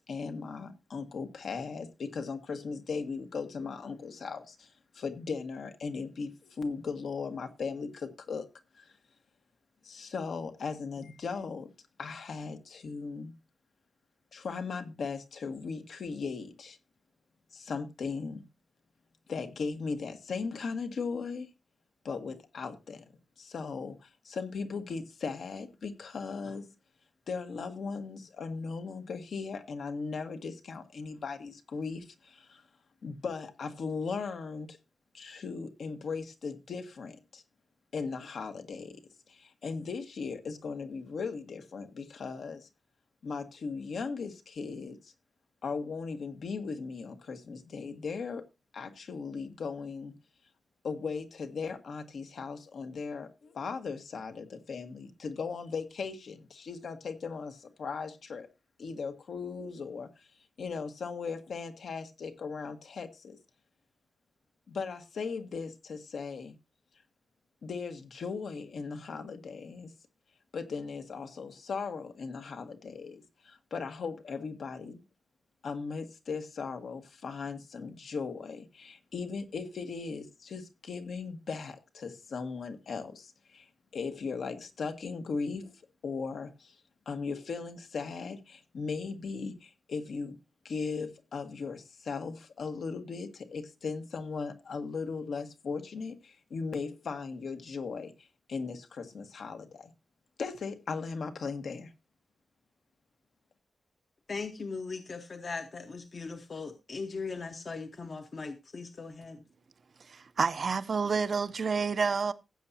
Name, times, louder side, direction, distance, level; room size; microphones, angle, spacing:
voice 1, 0.1-8.5 8.7-8.9 9.8-11.7 12.0-13.3 14.3-16.8 17.5-18.4 19.3-21.5 22.0-23.0 23.4-26.7 27.3-32.6 33.0-34.8 35.1-37.4 37.9-39.0 39.3-42.7 43.2-45.1 45.6-48.4 48.7-50.1 50.8-58.5 58.8-60.3 60.6-63.4 64.7-66.5 67.6-69.9 70.5-75.0 75.6-86.8 87.0-90.4 90.6-99.9 100.4-101.9, left 5 dB, 65° left, 1.5 m, -38 dB
voice 2, 104.3-109.4, left 4 dB, 40° left, 1.1 m, -39 dB
voice 3, 110.1-112.3, right 5 dB, 40° right, 0.7 m, -29 dB
16.0 x 8.2 x 2.7 m
wide cardioid pair, 170°, 0 cm